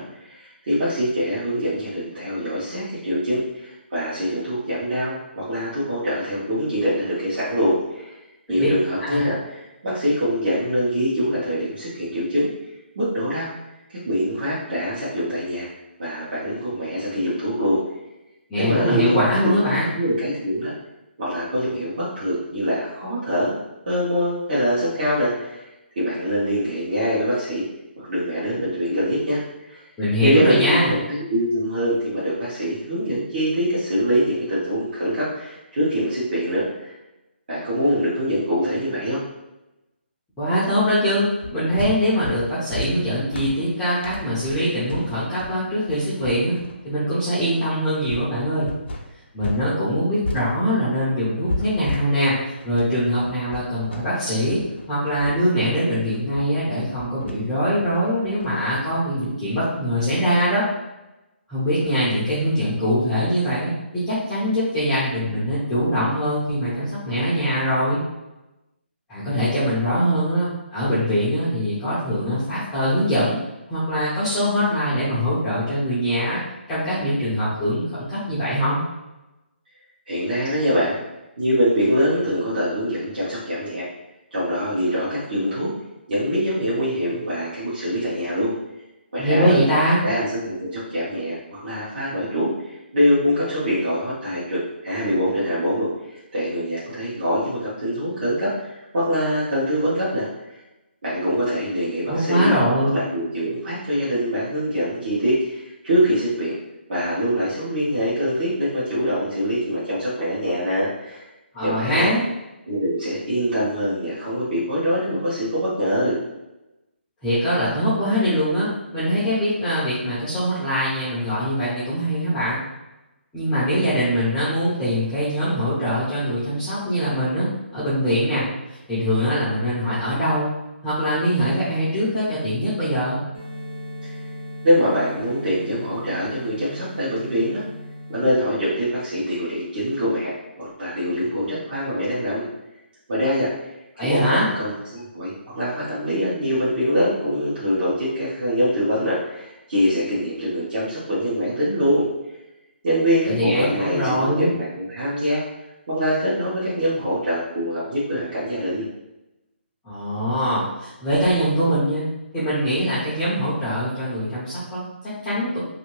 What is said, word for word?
thì bác sĩ trẻ hướng dẫn gia đình theo dõi sát các triệu chứng và sẽ dùng thuốc giảm đau hoặc là thuốc hỗ trợ theo đúng chỉ định đã được kê sẵn luôn. Mình Nhiều biết trường hợp nha, à, bác sĩ cũng vẫn nên ghi chú lại thời điểm xuất hiện triệu chứng, mức độ đau, các biện pháp đã áp dụng tại nhà và phản ứng của mẹ sau khi dùng thuốc luôn. Nếu nghe mà rất là hiệu hiệu quả luôn đó bạn. không ngừng cải thiện đó, hoặc là có dấu hiệu bất thường như là khó thở, ơ mơ hay là sốt cao nè, thì bạn nên liên hệ ngay với bác sĩ hoặc đưa mẹ đến bệnh viện gần nhất nha. Mình Nhiều gia hiểu rồi đình cũng nha. cảm thấy yên tâm hơn khi mà được bác sĩ hướng dẫn chi tiết cách xử lý những cái tình huống khẩn cấp trước khi mà xuất viện nữa. Bạn có muốn được hướng dẫn cụ thể như vậy không? Quá tốt đó chứ. Mình thấy nếu mà được bác sĩ hướng dẫn chi tiết á, cách mà xử lý tình huống khẩn cấp á, trước khi xuất viện á, thì mình cũng sẽ yên tâm hơn nhiều á bạn ơi. Mình á, cũng muốn biết rõ là nên dùng thuốc thế nào nè, rồi trường hợp nào là cần phải bác sĩ hoặc là đưa mẹ đến bệnh viện ngay á, để không có bị rối rối nếu mà có những chuyện bất ngờ xảy ra đó. Không biết nha, những cái hướng dẫn cụ thể như vậy thì chắc chắn giúp cho gia đình mình nên chủ động hơn khi mà chăm sóc mẹ ở nhà rồi. Bạn có thể cho mình rõ hơn á, ở bệnh viện á, thì có thường á, phát tờ hướng dẫn hoặc là có số hotline để mà hỗ trợ cho người nhà á, trong các những trường hợp khẩn khẩn cấp như vậy không? Hiện nay đó nha bạn, nhiều bệnh viện lớn thường có tờ hướng dẫn chăm sóc giảm nhẹ, trong đó ghi rõ cách dùng thuốc, nhận biết dấu hiệu nguy hiểm và các bước xử lý tại nhà luôn. Ngoài Hay ra quá đó, vậy ta? đa số nhà chăm sóc giảm nhẹ hoặc là pha loãng ruột đều cung cấp số điện thoại hotline trực hai mươi bốn trên hai mươi bốn luôn, để người nhà có thể gọi khi mà gặp tình huống khẩn cấp hoặc là cần tư vấn gấp nè. Bạn cũng có thể đề nghị bác Tốt quá sĩ hoặc rồi. là điều dưỡng phát cho gia đình bạn hướng dẫn chi tiết trước khi xuất viện và lưu lại số liên hệ cần thiết để mà chủ động xử lý khi mà chăm sóc mẹ ở nhà nè. Như Ờ vậy nha, ha. gia đình sẽ yên tâm hơn và không có bị bối rối nếu mà có sự cố bất ngờ. Thiệt á là tốt quá đi luôn á. Mình thấy cái biết a, việc mà cái số hotline nha, mình gọi như vậy thì cũng hay á bạn. Nhưng mà nếu gia đình mình nó muốn tìm cái nhóm hỗ trợ cho người chăm sóc như là mình á, ở bệnh viện nè, thì thường á là mình nên hỏi ở đâu, hoặc là liên hệ với ai trước á cho tiện nhất bây giờ? Nếu mà bạn muốn tìm nhóm hỗ trợ cho người chăm sóc tại bệnh viện đó, bạn nên hỏi trực tiếp bác sĩ điều trị chính của mẹ hoặc là điều dưỡng phụ trách khoa mà mẹ đang nằm. Ngoài ra nha, các Vậy bộ hả? phận công tác xã hội hoặc là khoa tâm lý ở nhiều bệnh viện lớn cũng thường tổ chức các nhóm tư vấn nè, chia sẻ kinh nghiệm cho người chăm sóc bệnh nhân mãn tính luôn. Nhân viên Vậy các thì bộ an phận tâm này sẽ hướng rồi. dẫn bạn tham gia hoặc là kết nối với các nhóm hỗ trợ phù hợp nhất với hoàn cảnh gia đình. Ồ, với cá nhân của mình nha, thì mình nghĩ là cái nhóm hỗ trợ cho người chăm sóc á, chắc chắn cũng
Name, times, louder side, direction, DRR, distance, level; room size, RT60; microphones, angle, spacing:
voice 1, 0.0-8.1 8.5-12.5 12.9-13.5 13.9-15.7 16.0-17.8 18.6-19.2 19.6-20.7 21.2-23.6 23.9-25.6 25.9-27.6 28.0-29.4 29.7-29.8 30.2-36.9 37.5-39.2 80.1-81.0 81.4-83.9 84.3-85.7 86.1-88.5 89.1-89.5 90.0-100.3 101.0-102.5 102.9-106.5 106.9-111.3 111.6-112.1 112.7-116.2 134.0-134.1 134.6-137.6 138.1-142.5 143.1-143.5 144.0-152.1 152.8-155.4 155.9-158.9, equal, 50° right, -10 dB, 1.1 m, -24 dB
voice 2, 18.5-19.9 30.0-30.9 40.4-46.6 46.8-48.7 49.3-54.6 54.9-60.6 61.5-68.0 69.1-73.4 73.7-76.4 76.7-78.8 89.2-90.0 102.1-103.0 111.5-112.2 117.2-122.6 123.3-127.5 127.7-128.5 128.9-130.5 130.8-133.2 144.0-144.4 153.2-154.5 159.8-162.1 162.3-165.6, equal, 5° left, -12 dB, 0.6 m, -22 dB
sound 1, 41.4-49.7 49.9-58.7, left 2 dB, 65° left, 0.6 m, -34 dB
sound 2, 133.3-138.3, left 1 dB, 85° right, 1.5 m, -36 dB
2.7 x 2.7 x 3.0 m, 0.96 s
hypercardioid pair, 170°, 6 cm